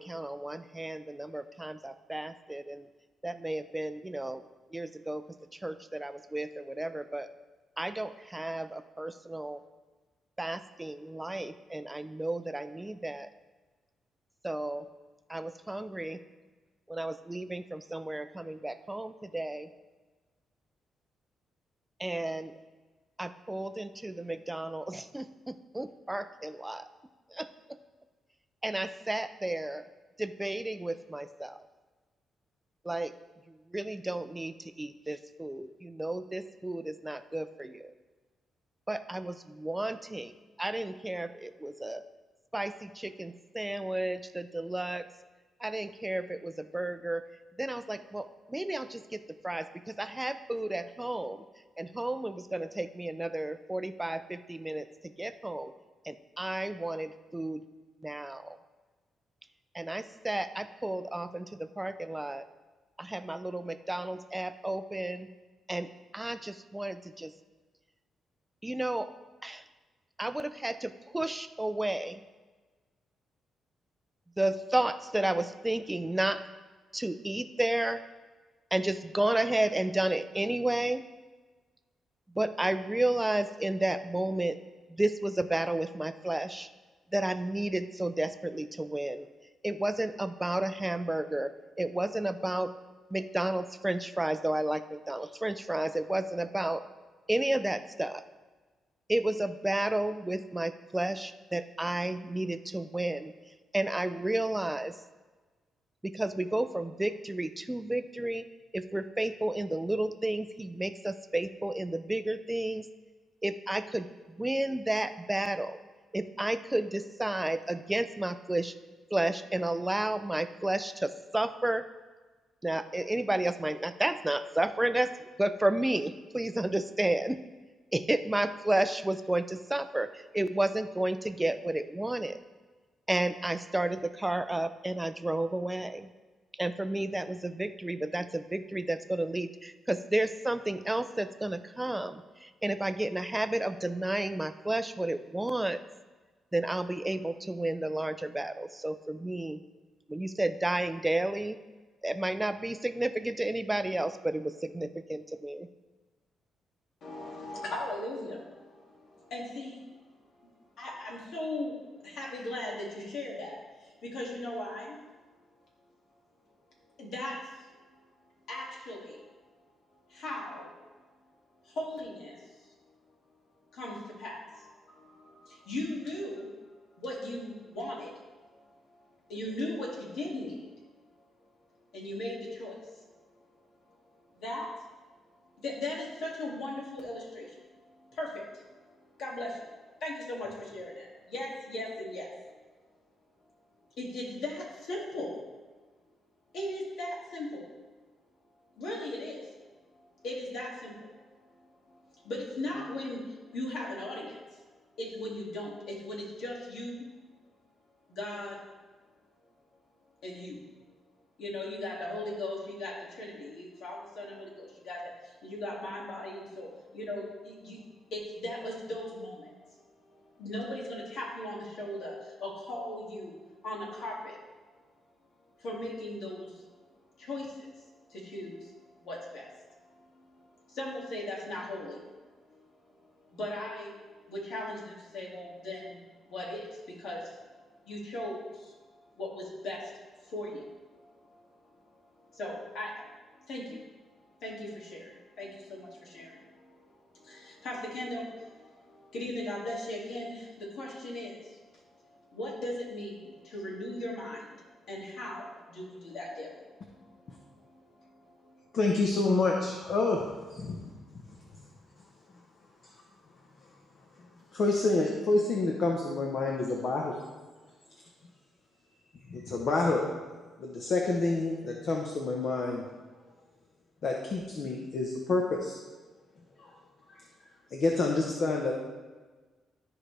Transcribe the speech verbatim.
count on one hand the number of times I fasted, and that may have been, you know, years ago because the church that I was with or whatever, but I don't have a personal fasting life, and I know that I need that. So I was hungry when I was leaving from somewhere and coming back home today, and I pulled into the McDonald's parking lot and I sat there debating with myself, like, you really don't need to eat this food. You know this food is not good for you. But I was wanting, I didn't care if it was a spicy chicken sandwich, the deluxe. I didn't care if it was a burger. Then I was like, well, maybe I'll just get the fries because I had food at home, and home it was going to take me another forty-five, fifty minutes to get home. And I wanted food now. And I sat, I pulled off into the parking lot. I had my little McDonald's app open, and I just wanted to just, you know, I would have had to push away the thoughts that I was thinking not to eat there and just gone ahead and done it anyway. But I realized in that moment, this was a battle with my flesh that I needed so desperately to win. It wasn't about a hamburger. It wasn't about McDonald's French fries, though I like McDonald's French fries. It wasn't about any of that stuff. It was a battle with my flesh that I needed to win. And I realized, because we go from victory to victory, if we're faithful in the little things, he makes us faithful in the bigger things. If I could win that battle, if I could decide against my flesh, flesh and allow my flesh to suffer. Now, anybody else might not, that's not suffering, that's, but for me, please understand, it, my flesh was going to suffer. It wasn't going to get what it wanted. And I started the car up and I drove away. And for me, that was a victory, but that's a victory that's going to lead, because there's something else that's going to come. And if I get in a habit of denying my flesh what it wants, then I'll be able to win the larger battles. So for me, when you said dying daily, that might not be significant to anybody else, but it was significant to me. Hallelujah. And see, I, I'm so happy, glad that you shared that, because you know why? That's actually how holiness comes to pass. You knew what you wanted, you knew what you didn't need, and you made the choice. That, that, that is such a wonderful illustration. Perfect. God bless you. Thank you so much for sharing that. Yes, yes, and yes. It is that simple. It is that simple. Really, it is. It is that simple. But it's not when you have an audience. It's when you don't. It's when it's just you, God, and you. You know, you got the Holy Ghost, you got the Trinity, you Father, Son, and Holy Ghost. You got the, you got mind, body, and soul. You know, you, it's that was those moments. Nobody's gonna tap you on the shoulder or call you on the carpet for making those choices to choose what's best. Some will say that's not holy, but I would challenge them to say, well, then what is? Because you chose what was best for you. So I thank you. Thank you for sharing. Thank you so much for sharing. Pastor Kendall, good evening. God bless you again. The question is, what does it mean to renew your mind, and how do we do that daily? Thank you so much. Oh. First thing, first thing that comes to my mind is a battle. It's a battle. But the second thing that comes to my mind that keeps me is the purpose. I get to understand that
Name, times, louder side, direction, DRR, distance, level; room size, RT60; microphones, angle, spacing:
voice 1, 0.0-2.9 3.2-4.5 4.7-5.3 5.5-7.3 7.8-9.6 10.4-13.3 14.4-14.9 15.3-16.2 16.9-19.7 22.0-22.5 23.2-26.9 27.3-27.5 28.6-29.9 30.2-31.6 32.8-33.1 33.5-37.9 38.9-40.3 40.6-42.0 42.5-45.1 45.6-47.2 47.6-51.4 51.8-55.7 56.0-57.7 58.0-58.6 59.7-62.4 63.0-65.3 65.7-67.3 68.6-69.1 69.4-69.7 70.2-72.2 74.4-76.5 76.9-78.0 78.7-81.0 82.3-84.6 84.9-86.7 87.1-89.3 89.6-91.5 91.8-92.7 93.1-96.8 97.3-98.2 99.1-103.3 103.7-105.0 106.0-108.5 108.7-112.9 113.4-115.8 116.1-118.7 119.1-121.9 122.6-127.4 127.9-132.4 133.1-136.1 136.6-145.8 146.5-149.6 150.1-151.6 152.0-155.7, right 1 dB, 10° right, 10 dB, 0.4 m, -32 dB
voice 2, 157.0-159.8 160.3-160.5 160.8-165.0 167.0-168.0 168.5-169.2 170.1-170.7 171.6-172.7 173.7-176.5 177.0-179.0 179.3-180.8 181.8-183.4 183.8-183.9 184.3-184.7 185.6-189.7 190.0-192.3 194.0-195.4 196.5-197.6 198.8-199.5 200.2-201.6 201.8-204.6 205.0-207.1 208.1-208.6 210.2-210.6 211.4-223.4 223.6-224.4 225.6-226.8 227.2-232.0 232.4-242.9 243.3-243.8 244.4-258.8, left 1 dB, 75° left, -2 dB, 2.2 m, -39 dB
voice 3, 258.7-260.2 260.5-261.2 264.5-267.2 269.3-270.0 270.6-272.8 274.0-275.8 276.6-276.7 277.1-277.2 277.7-278.7, left 3 dB, 55° left, 0 dB, 1.0 m, -28 dB
13.0 x 4.8 x 3.3 m, 1.3 s
cardioid pair, 115°, 0 cm